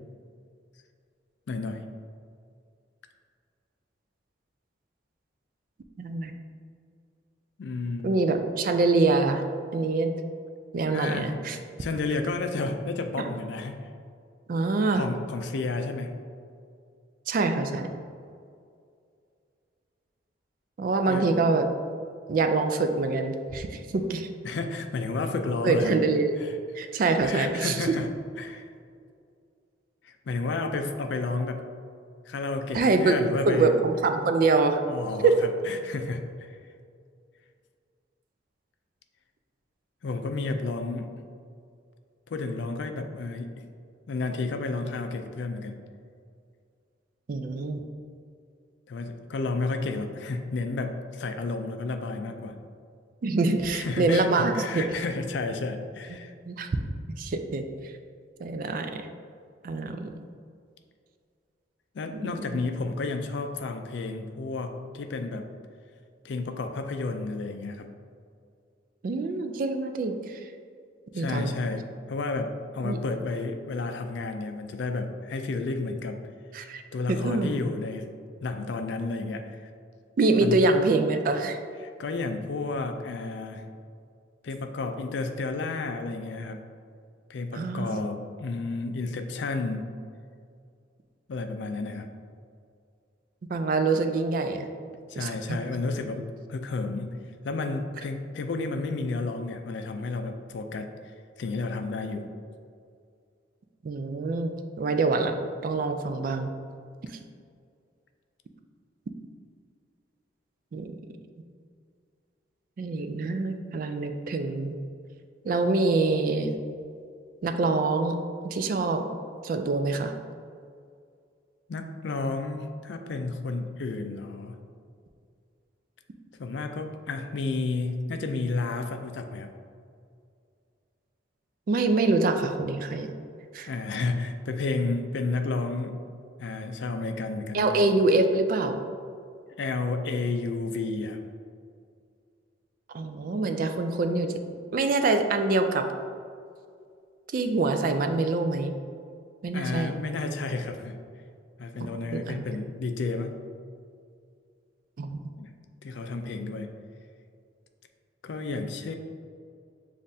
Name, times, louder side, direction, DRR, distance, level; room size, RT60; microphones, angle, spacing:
voice 1, 1.5-1.9 7.6-8.1 10.9-13.9 14.9-16.1 21.1-21.2 24.4-26.0 26.9-28.1 28.4-28.7 30.0-31.6 32.3-33.9 34.9-36.2 36.5-36.6 40.0-41.1 42.3-43.7 44.1-45.8 48.9-52.6 53.7-56.3 61.9-65.5 66.2-67.9 71.1-76.2 76.9-78.1 78.4-79.7 80.4-80.6 81.8-83.6 84.4-86.6 87.3-89.8 91.3-92.1 95.1-97.2 97.4-102.3 121.7-124.6 126.4-129.5 133.7-135.9 136.4-137.8 139.6-141.2 149.5-151.0 151.6-153.4 155.4-155.5 155.8-156.7 158.2-159.0, left 3 dB, 70° left, 6 dB, 0.4 m, -31 dB
voice 2, 6.0-6.3 8.0-9.4 9.7-10.1 10.7-11.6 14.5-15.0 17.3-17.9 20.8-21.7 22.3-24.3 25.6-26.4 26.7-27.8 32.7-33.2 33.5-34.8 35.2-35.4 47.3-47.8 53.2-54.9 56.5-56.7 57.2-57.6 58.4-59.0 59.6-60.2 62.1-62.6 69.0-70.4 71.1-71.5 72.8-73.0 76.5-76.8 77.1-77.6 80.2-81.6 87.5-88.0 93.5-94.7 95.2-95.6 103.8-106.5 110.7-110.9 112.8-114.7 115.4-116.5 117.4-118.2 118.4-119.0 119.4-120.1 131.7-133.1 133.5-133.7 137.5-138.8 142.9-144.3 144.7-145.9 147.3-148.7 149.4-149.9 152.1-152.4 155.0-155.2, right 3 dB, 45° right, 7 dB, 0.3 m, -25 dB
7.2 x 2.5 x 2.6 m, 2.2 s
head